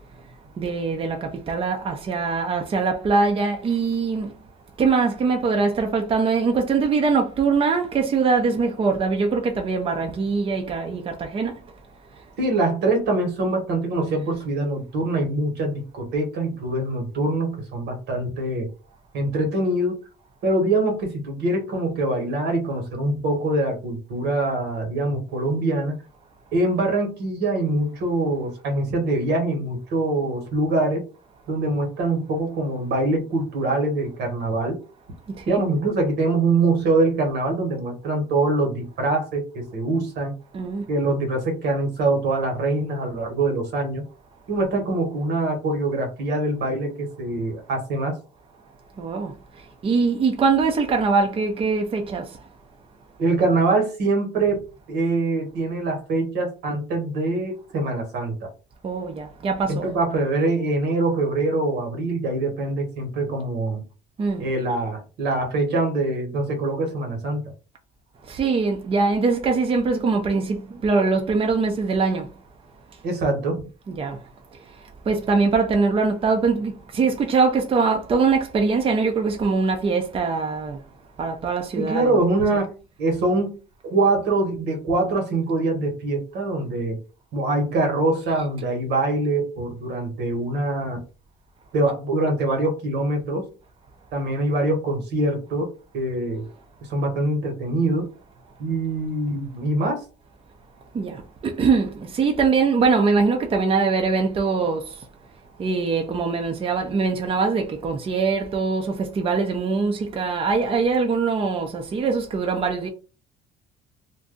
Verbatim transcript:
de, de la capital hacia, hacia la playa. Y ¿qué más? ¿Qué me podrá estar faltando? En cuestión de vida nocturna, ¿qué ciudad es mejor, David? Yo creo que también Barranquilla y, y Cartagena. Sí, las tres también son bastante conocidas por su vida nocturna. Hay muchas discotecas y clubes nocturnos que son bastante entretenidos. Pero digamos que si tú quieres como que bailar y conocer un poco de la cultura, digamos, colombiana, en Barranquilla hay muchas agencias de viaje y muchos lugares donde muestran un poco como bailes culturales del carnaval. Sí. Digamos, incluso aquí tenemos un museo del carnaval donde muestran todos los disfraces que se usan, uh-huh. que los disfraces que han usado todas las reinas a lo largo de los años, y muestran como una coreografía del baile que se hace más. Wow. ¿Y, y cuándo es el carnaval? ¿Qué, qué fechas? El carnaval siempre eh, tiene las fechas antes de Semana Santa. Oh, ya, ya pasó. Siempre para febrero, enero, febrero o abril, y ahí depende siempre como mm. eh, la, la fecha donde, donde se coloca Semana Santa. Sí, ya, entonces casi siempre es como principio, los primeros meses del año. Exacto. Ya. Pues también para tenerlo anotado, pues, sí he escuchado que es toda, toda una experiencia, ¿no? Yo creo que es como una fiesta para toda la ciudad. Sí, claro, una, eh, son cuatro, de cuatro a cinco días de fiesta donde hay carroza, donde hay baile por durante, una, de, durante varios kilómetros. También hay varios conciertos que, que son bastante entretenidos y, y más. Ya. Sí, también, bueno, me imagino que también ha de haber eventos, eh, como me, mencionaba, me mencionabas, de que conciertos o festivales de música. ¿Hay, hay algunos así, de esos que duran varios días?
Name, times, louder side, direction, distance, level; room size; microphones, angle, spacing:
voice 1, 0.6-4.3 4.8-11.6 12.1-12.2 35.3-35.6 40.5-40.8 49.0-52.4 58.8-59.9 64.2-64.5 68.3-72.3 73.9-74.2 74.6-80.8 81.2-82.1 100.9-105.0 105.6-112.9, right 4 dB, 35° right, 0.5 m, -22 dB
voice 2, 12.4-18.7 19.1-20.0 20.4-26.0 26.5-31.1 31.5-34.8 35.5-40.3 40.9-44.1 44.5-48.1 53.2-54.6 54.9-58.5 59.7-63.8 64.4-67.5 73.0-73.6 81.8-82.7 83.0-83.6 83.8-87.0 87.3-91.0 91.7-93.5 94.1-96.4 96.9-98.1 98.6-100.0, right 2 dB, 80° right, 1.3 m, -24 dB
2.6 x 2.2 x 3.7 m
cardioid pair, 110°, 17 cm